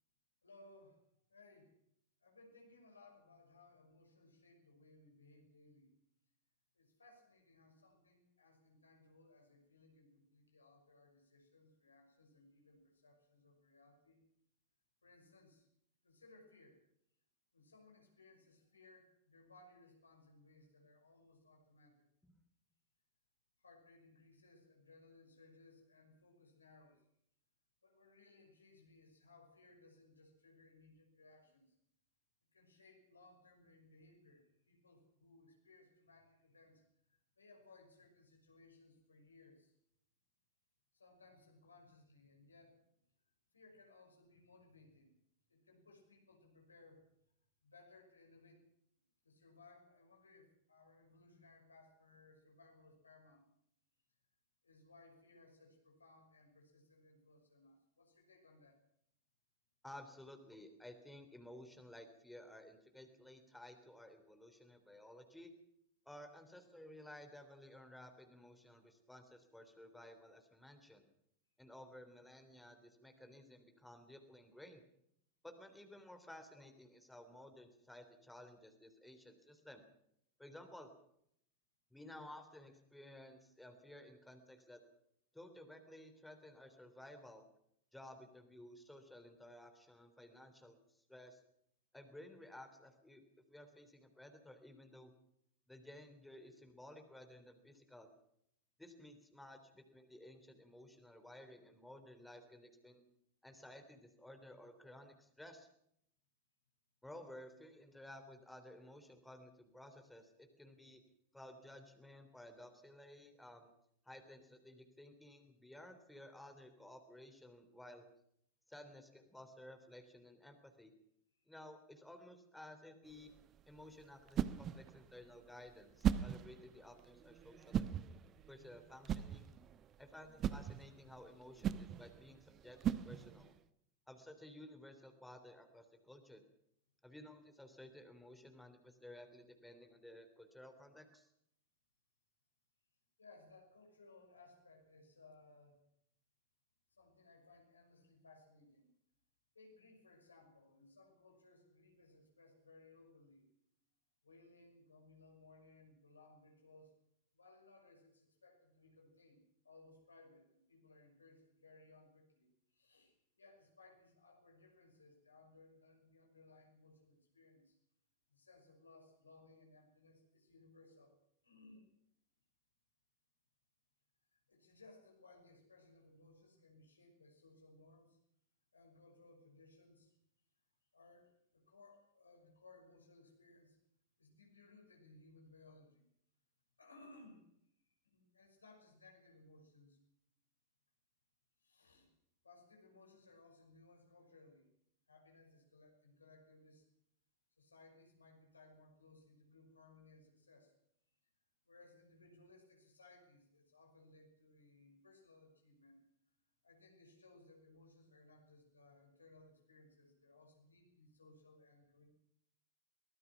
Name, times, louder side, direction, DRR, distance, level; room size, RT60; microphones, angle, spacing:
voice 1, 0.4-1.0 1.3-1.7 2.2-6.0 6.8-14.2 15.0-15.7 16.0-16.8 17.5-22.0 23.6-27.0 27.8-31.7 32.5-36.8 37.3-39.7 40.9-42.8 43.5-45.2 45.5-47.0 47.6-48.6 49.2-53.5 54.6-58.8 121.4-121.5 143.2-145.8 147.0-148.9 149.5-153.4 154.2-156.9 157.3-167.8 168.3-171.2 171.4-171.9 174.3-178.2 178.7-180.1 180.9-183.8 184.2-186.0 186.8-187.5 188.0-190.0 191.6-192.1 192.4-194.7 195.1-196.8 197.6-200.7 201.7-206.0 206.6-212.1, left 3 dB, 75° left, 2 dB, 5.8 m, -63 dB
voice 2, 59.8-65.5 66.0-71.0 71.6-74.8 75.4-79.8 80.4-80.9 81.9-84.8 85.3-87.4 87.9-91.4 91.9-95.1 95.7-98.1 98.8-103.0 103.4-105.7 107.0-111.0 111.3-113.7 114.0-118.0 118.7-120.9 121.5-123.3 123.7-127.9 128.5-129.5 130.0-133.5 134.1-136.4 137.0-141.3, left 1 dB, 5° left, 6 dB, 3.3 m, -56 dB
sound 1, 123.1-133.6, right 9 dB, 30° right, 1.1 m, -40 dB
24.0 x 19.0 x 6.0 m, 0.71 s
figure-of-eight pair, 90°, 0 cm